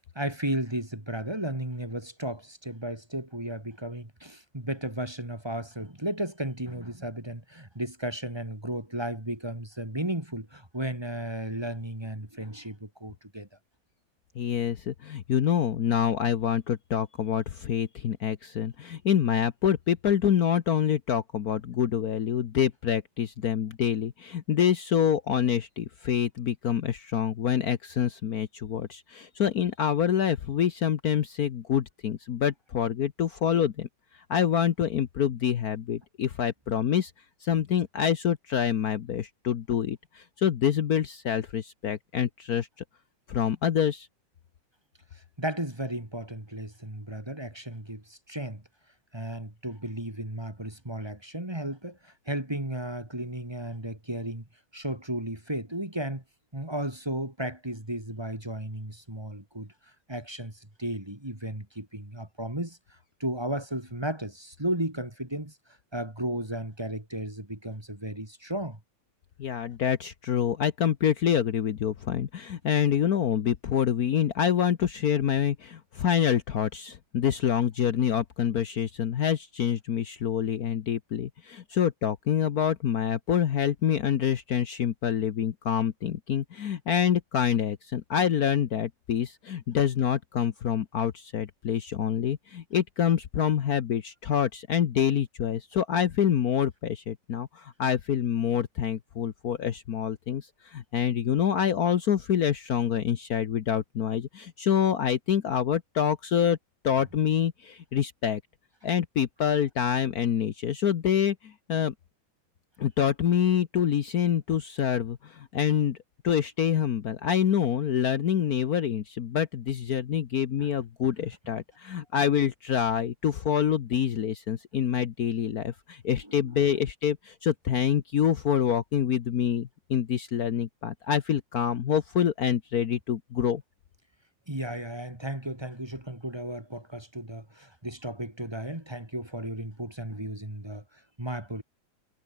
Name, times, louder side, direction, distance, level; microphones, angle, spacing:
voice 1, 0.1-13.5 45.1-48.6 49.1-54.5 54.7-56.2 56.5-68.8 120.6-120.7 126.2-126.9 134.5-141.6, right 1 dB, 15° right, 2.8 m, -34 dB
voice 2, 14.3-33.9 34.3-37.1 37.4-42.7 43.3-44.1 69.4-106.6 106.8-108.4 108.8-111.9 112.8-116.0 116.2-133.6, left 9 dB, 60° left, 1.4 m, -26 dB
omnidirectional pair, 2.0 m